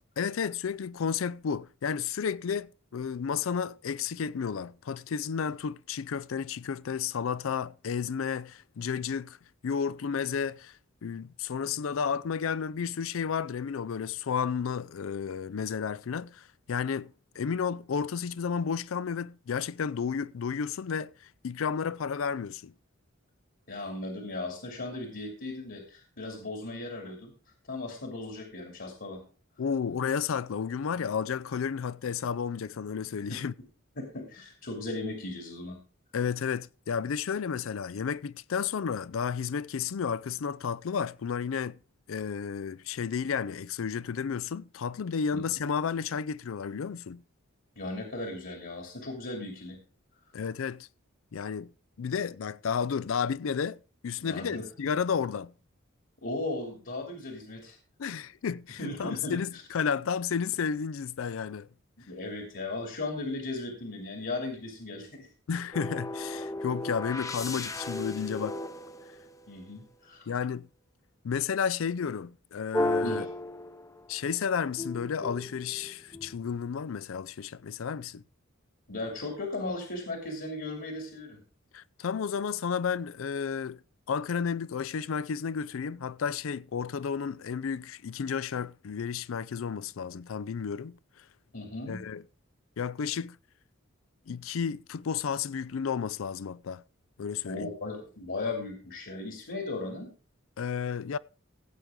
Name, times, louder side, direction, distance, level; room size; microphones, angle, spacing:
voice 1, 0.2-9.4 9.6-10.8 11.0-21.1 21.4-22.7 29.6-33.5 36.1-41.8 42.1-47.2 50.3-50.9 51.3-51.7 52.0-55.5 58.0-61.7 65.5-68.6 70.3-70.7 71.2-73.3 74.1-78.2 81.7-83.8 84.1-91.0 91.9-92.2 92.8-93.4 94.3-96.8 97.2-97.7 100.6-101.2, left 6 dB, 85° left, 0.4 m, -32 dB
voice 2, 23.7-27.3 27.7-29.2 34.0-35.8 45.3-45.4 47.8-49.8 54.2-54.6 56.2-57.8 58.8-59.6 62.1-65.3 69.5-70.3 73.0-73.3 78.9-81.4 91.5-92.0 97.4-100.1, left 2 dB, 65° left, 2.7 m, -37 dB
sound 1, 65.7-69.9 72.7-74.2 74.8-76.5, left 2 dB, 15° left, 0.6 m, -35 dB
16.5 x 8.1 x 3.7 m
head